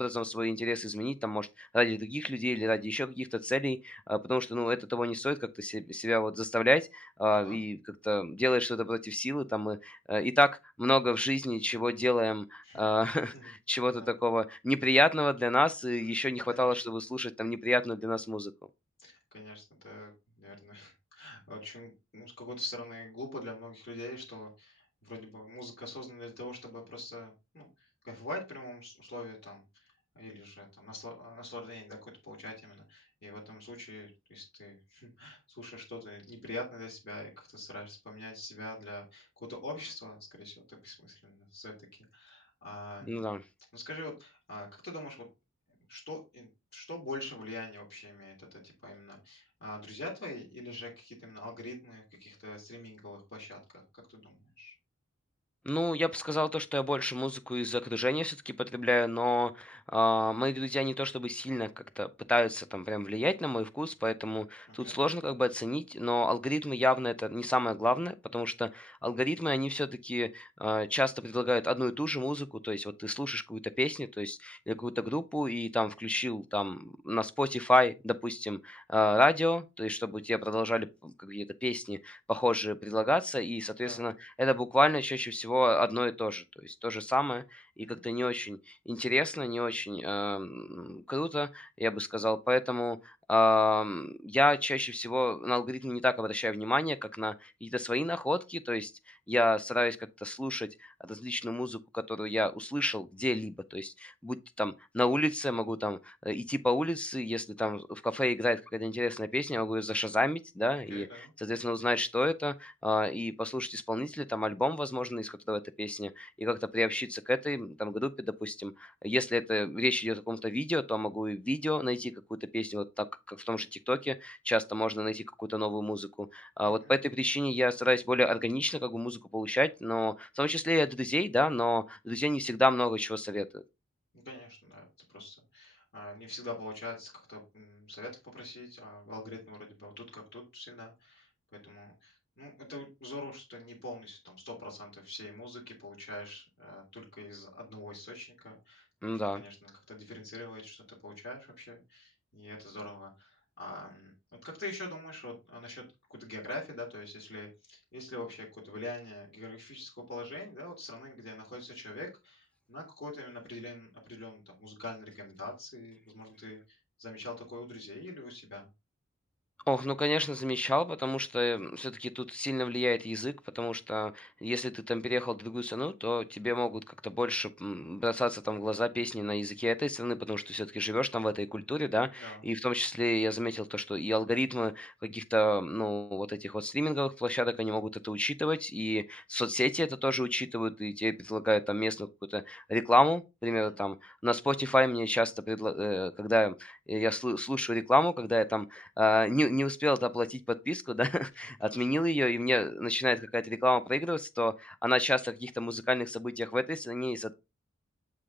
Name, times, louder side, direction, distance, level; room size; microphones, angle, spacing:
voice 1, 0.0-7.8 8.0-10.5 10.8-18.5 43.1-43.4 55.7-87.6 87.9-88.6 88.9-93.0 93.3-98.9 99.3-111.1 111.4-122.1 122.5-133.6 149.0-149.4 169.7-207.3, left 1 dB, 5° left, 0.4 m, -30 dB
voice 2, 19.0-43.2 43.7-45.3 45.9-53.8 54.1-54.7 64.7-65.0 83.8-84.1 87.9-88.0 110.9-111.3 126.6-126.9 134.1-168.7 182.1-182.5 193.6-193.7 201.6-202.0, left 2 dB, 55° left, 1.9 m, -44 dB
7.7 x 3.3 x 3.7 m
head